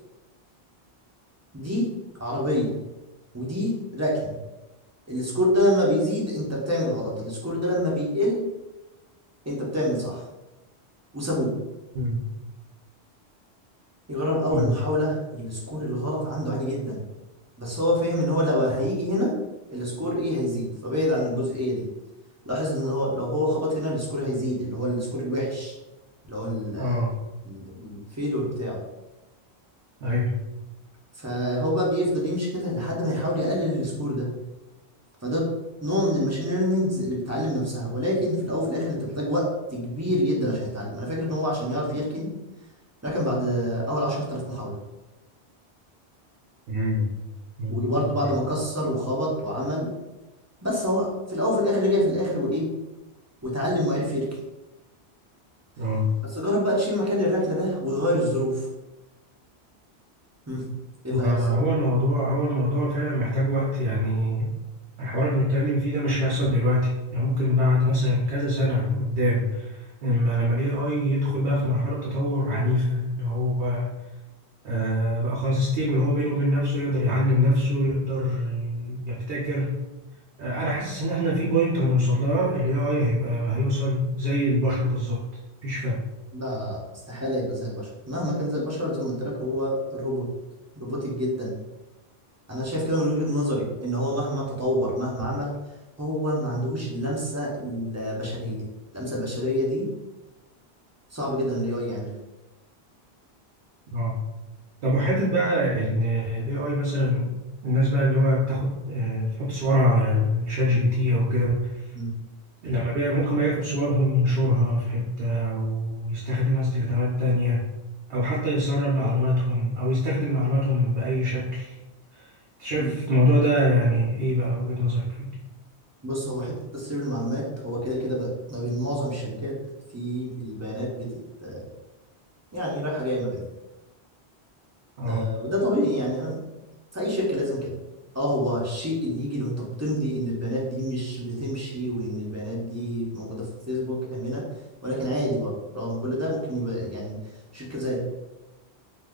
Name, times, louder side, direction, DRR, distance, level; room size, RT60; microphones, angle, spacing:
voice 1, 1.5-1.9 2.2-2.7 3.3-4.3 5.1-8.4 9.4-10.2 11.1-11.5 14.1-17.0 17.6-19.3 19.7-21.8 22.5-25.7 26.3-27.0 27.5-28.8 31.1-34.3 35.2-35.5 35.8-42.3 43.0-44.8 47.7-49.9 50.6-52.7 53.4-54.3 56.3-58.7 60.5-60.6 61.0-61.6 86.3-86.8 87.1-90.3 90.8-91.5 92.5-95.5 96.0-98.7 98.9-99.9 101.1-102.1 111.9-112.1 122.7-122.9 126.0-129.5 129.9-131.1 131.4-131.6 132.5-133.4 135.0-136.4 136.9-137.7 138.1-144.4 144.8-147.2 147.5-148.0, equal, 20° right, -4 dB, 0.6 m, -27 dB
voice 2, 26.8-27.1 30.0-30.3 46.7-47.1 47.6-48.3 55.8-56.1 61.1-64.5 65.0-73.9 74.6-79.8 80.4-85.2 85.6-86.0 103.9-104.2 104.8-107.3 107.6-111.8 112.6-117.6 118.1-121.7 122.1-122.3 122.6-125.4 135.0-135.2, left 1 dB, 65° right, -6 dB, 0.9 m, -24 dB
2.6 x 2.3 x 3.6 m, 1.0 s
omnidirectional pair, 1.1 m